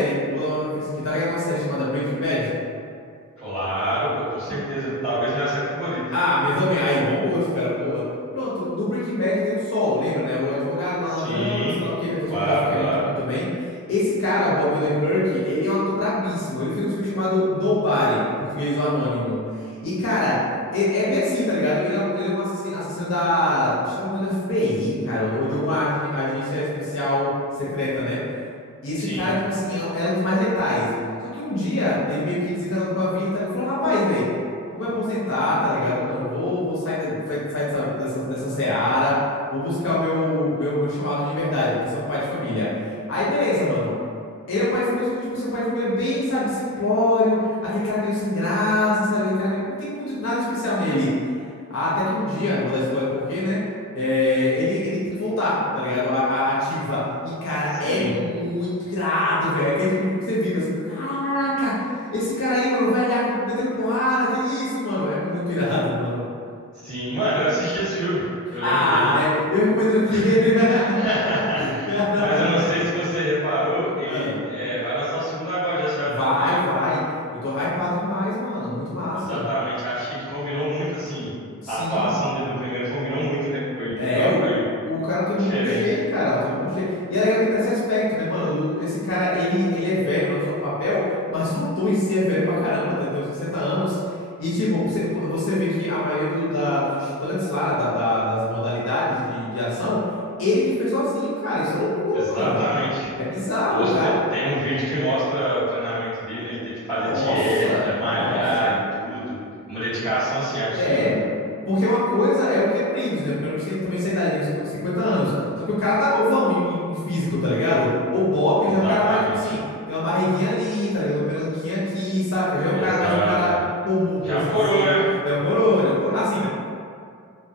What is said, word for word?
É, ô, que tal aquela série chamada Breaking Bad? Claro, pô, com certeza. Talvez minha série favorita. Ah, mas também, aí, bom gosto, cara, boa. Pronto, do Breaking Bad tem o Sol, lembra, né? O advogado lá, ladrão, sei Sim, lá o quê, que fez um caso claro, que era muito claro. bom também. Esse cara, o Bob Odenkirk, ele é um ator brabíssimo. Ele fez um filme chamado Nobody, em português, o Anônimo. E, cara, é, é bem assim, tá ligado? Ele é, um- ele é um assassino, assassino da. Acho que é uma do F B I, cara, ou de uma ag- agência especial secreta, né? E esse cara, Sim. tipo assim, é um dos mais letais. Só que um dia, ele meio que desencanou com a vida e falou: rapaz, velho, vou me aposentar, tá ligado? Não vou, vou sair, da- sair dessa, dessa, dessa seara, vou buscar o meu, meu, meu chamado de verdade, que é ser um pai de família. Aí, beleza, mano. Ele é um pai de família, tipo assim, um pai de família bem, sabe, simplório, aquele cara meio sem graça, sabe? Aquele cara, não tem muito nada especial nele. Até que um dia, não vou dar spoiler por quê, né? É, ele, ele tem que voltar, tá ligado? A, a ativa. E, cara, é Sim. muito irado, velho. Aquele filme que você fica assim, caraca, esse cara aí, mano, vai lá metendo porrada, que isso, mano? É muito irado, mano. Sim, mano, eu assisti esse filme. Eu lembro Ah, dele. é, eu recomendo aqui. Mas eu não sei se você reparou, ele Ah, é, vai lançar o segundo agora, já saiu até o vai, trailer. vai. Eu tô hypado demais, mano. Muito massa. Exatamente, achei que combinou muito, assim. A Sim. atuação dele no primeiro combinou muito, né? Foi É, legal, o, foi o cara tem um bom diferente. shape, cara, tem um bom shape. E é legal que tem esse aspecto, né, mano? do- Esse cara, ele, ele é velho, não só no papel, mas o ator em si é velho pra caramba, né? Tem uns sessenta anos. E, tipo, você, você vê que a maioria do- da- dos titãs lá, da- da- das modalidades de, de ação, ele que fez sozinho, cara. Isso é loucura, mano. Exatamente. É bizarro, Mostrou, cara. tem um vídeo que mostra o treinamento dele, ele teve que fazer dieta, Nossa, malhar e nossa. tudo. Uma dedicação, assim, absurda. É, porque uma coisa é o Keanu Reeves, né? Porque eu tem também essa idade, né? cinquenta anos. Só que o cara tá novão em, em físico, tá ligado? O Bob já é um cara mais, tipo Exatamente. assim, tem uma barriguinha ali, tá ligado? Um pelanquinho aqui, sabe? Já é um cara mais um Exato. cara comum, por Já assim morou, dizer. né? Já morou, já morou. Assim, né?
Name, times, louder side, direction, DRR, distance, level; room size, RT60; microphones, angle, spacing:
voice 1, 0.0-2.5 4.5-4.6 6.1-8.0 8.3-19.4 19.8-20.4 20.7-27.3 27.6-28.2 28.8-30.9 31.3-34.3 34.7-39.2 39.5-42.7 43.1-43.9 44.5-51.1 51.7-53.6 53.9-61.7 62.1-66.2 68.6-72.8 74.1-74.4 76.0-77.0 77.4-79.4 81.8-82.1 83.9-84.4 84.8-93.9 94.4-100.0 100.4-102.6 103.1-104.3 106.9-107.4 107.6-108.8 110.7-111.2 111.6-115.3 115.6-119.6 119.9-123.5 123.8-125.0 125.2-126.5, left 1 dB, 60° left, -8 dB, 0.5 m, -23 dB
voice 2, 3.4-6.0 11.1-11.8 12.3-13.0 29.0-29.3 57.8-58.1 66.8-69.1 70.0-70.3 70.7-76.6 79.1-81.3 81.7-84.6 85.4-85.8 102.1-103.1 103.7-109.4 109.7-111.1 118.8-119.6 122.7-123.5 124.2-125.1, right 1 dB, 5° left, -14 dB, 1.4 m, -25 dB
2.5 x 2.0 x 2.5 m, 2.2 s
head